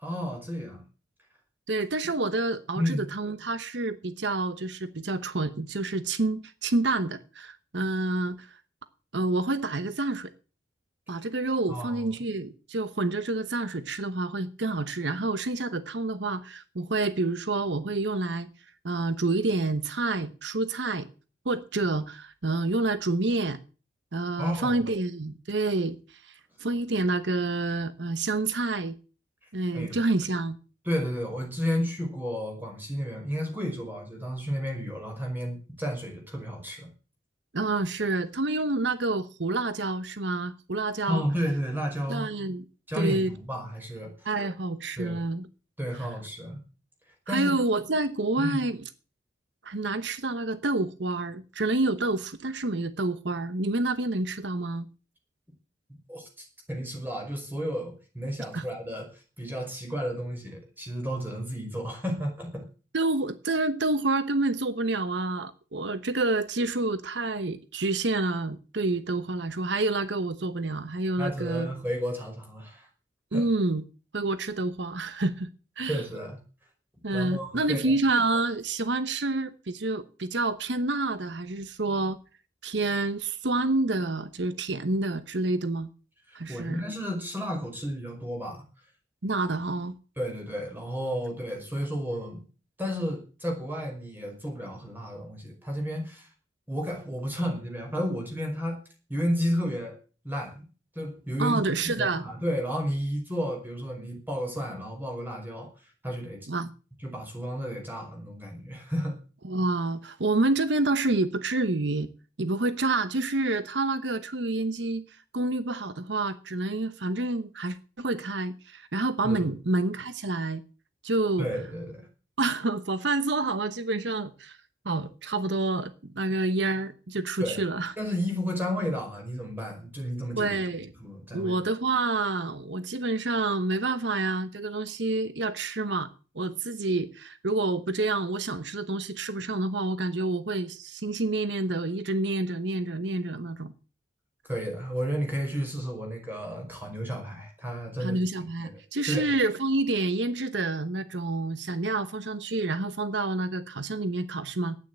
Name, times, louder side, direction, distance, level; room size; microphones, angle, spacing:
voice 1, 0.0-0.8 2.8-3.1 11.7-12.0 24.4-24.8 29.7-30.0 30.9-36.9 41.1-42.3 42.9-44.3 45.0-45.2 45.8-46.6 47.3-47.5 48.4-48.6 56.1-59.1 59.4-62.6 71.2-72.9 73.3-73.5 75.8-76.4 77.1-78.0 86.3-88.6 90.2-92.4 92.8-96.3 96.7-98.8 99.1-100.0 100.2-100.7 101.0-101.6 102.0-105.7 106.0-106.5 107.0-109.2 119.2-119.4 121.4-122.1 127.4-127.6 128.0-130.6 131.0-131.6 144.5-148.2 148.6-148.7 149.1-149.3, equal, 10° right, 5.3 m, -32 dB
voice 2, 1.7-8.5 9.1-10.3 11.1-18.5 18.8-21.1 21.4-23.6 24.1-29.0 29.5-30.6 37.5-41.2 42.1-42.6 42.9-43.3 44.2-45.5 47.3-48.8 49.6-54.9 58.5-58.6 62.9-71.7 73.3-73.8 74.1-75.5 75.8-76.0 77.0-82.2 82.6-85.9 86.3-86.8 89.2-89.9 101.4-102.3 106.5-106.7 109.4-112.1 112.4-120.6 121.0-121.5 122.4-124.6 124.8-127.9 130.4-130.9 131.3-136.1 136.3-143.7 148.0-154.8, right 2 dB, 85° right, 1.0 m, -28 dB
11.0 x 9.3 x 8.6 m
head